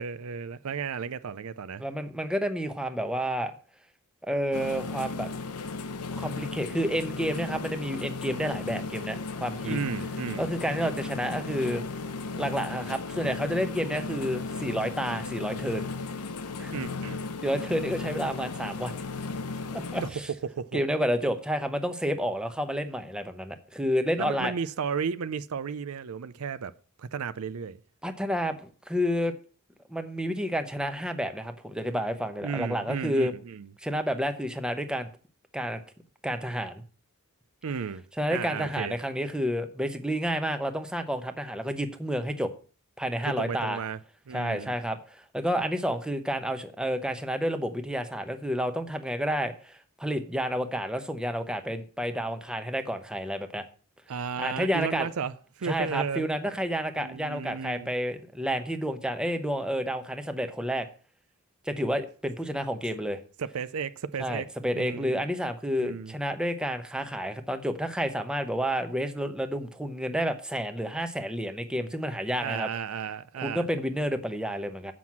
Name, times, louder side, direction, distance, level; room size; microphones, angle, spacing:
voice 1, 0.0-1.8 9.7-10.5 16.7-17.2 20.0-20.8 24.2-26.7 27.0-27.8 32.4-33.7 37.6-38.0 38.3-39.0 43.3-44.0 44.3-44.7 54.1-56.3 56.9-57.9 63.4-65.2 65.8-66.1 72.4-73.7, right 6 dB, 70° right, 0.5 m, -34 dB
voice 2, 1.8-3.5 4.2-5.3 6.1-9.8 10.4-11.8 12.4-15.9 16.6-16.7 17.4-18.9 19.7-20.3 20.7-24.5 28.0-29.3 29.9-33.3 33.8-35.1 35.5-35.8 36.2-36.8 38.2-42.5 43.0-43.8 44.3-53.6 54.4-55.1 55.6-60.9 61.7-63.2 64.2-72.7 73.4-74.9, equal, 5° right, 0.8 m, -30 dB
Tumble dryer, 4.5-20.1, left 3 dB, 90° left, 0.8 m, -35 dB
7.6 x 6.0 x 7.2 m
head